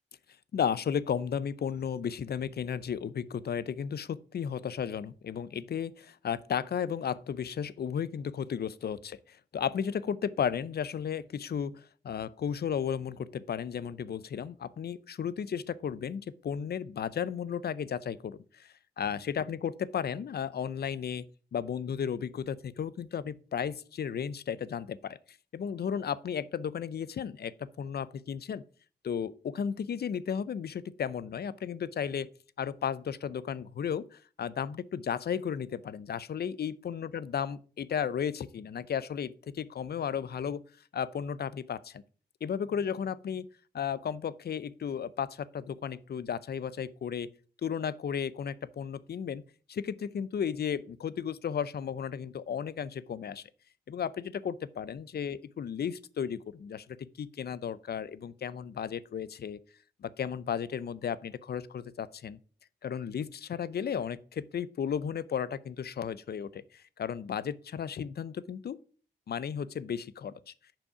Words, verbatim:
না, আসলে কম দামি পণ্য বেশি দামে কেনার যে অভিজ্ঞতা, এটা কিন্তু সত্যিই হতাশাজনক এবং এতে আ টাকা এবং আত্মবিশ্বাস উভয়ই কিন্তু ক্ষতিগ্রস্ত হচ্ছে। তো আপনি যেটা করতে পারেন যে আসলে কিছু আ কৌশল অবলম্বন করতে পারেন যেমনটি বলছিলাম। আপনি শুরুতেই চেষ্টা করবেন যে পণ্যের বাজার মূল্যটা আগে যাচাই করুন। আ সেটা আপনি করতে পারেন আ অনলাইনে বা বন্ধুদের অভিজ্ঞতা থেকেও কিন্তু আপনি প্রাইস যে রেঞ্জটা এটা জানতে পারেন। এবং ধরুন আপনি একটা দোকানে গিয়েছেন, একটা পণ্য আপনি কিনছেন। তো ওখান থেকেই যে নিতে হবে বিষয়টি তেমন নয়। আপনি কিন্তু চাইলে আরো পাঁচ দশ টা দোকান ঘুরেও আ দামটা একটু যাচাই করে নিতে পারেন যে আসলেই এই পণ্যটার দাম এটা রয়েছে কিনা? নাকি আসলে এর থেকে কমেও আরো ভালো আ পণ্যটা আপনি পাচ্ছেন। এভাবে করে যখন আপনি আ কমপক্ষে একটু পাঁচ সাত টা দোকান একটু যাচাই-বাছাই করে, তুলনা করে কোনো একটা পণ্য কিনবেন, সেক্ষেত্রে কিন্তু এই যে ক্ষতিগ্রস্ত হওয়ার সম্ভাবনাটা কিন্তু অনেকাংশে কমে আসে। এবং আপনি যেটা করতে পারেন যে একটু লিস্ট তৈরি করুন যে আসলে ঠিক কি কেনা দরকার এবং কেমন বাজেট রয়েছে বা কেমন বাজেটের মধ্যে আপনি এটা খরচ করতে চাচ্ছেন। কারণ লিস্ট ছাড়া গেলে অনেক ক্ষেত্রেই প্রলোভনে পড়াটা কিন্তু সহজ হয়ে ওঠে। কারণ বাজেট ছাড়া সিদ্ধান্ত কিন্তু মানেই হচ্ছে বেশি খরচ।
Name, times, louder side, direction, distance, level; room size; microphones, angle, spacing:
voice 1, 0.5-21.2 21.5-25.2 25.5-28.6 29.0-32.3 32.6-40.6 40.9-42.0 42.4-43.4 43.7-47.3 47.6-49.4 49.7-53.4 53.9-56.8 57.2-59.6 60.0-62.4 62.8-68.8 69.3-70.5, left 8 dB, 60° left, 0.6 m, -34 dB
7.2 x 5.4 x 4.8 m
cardioid pair, 60°, 19 cm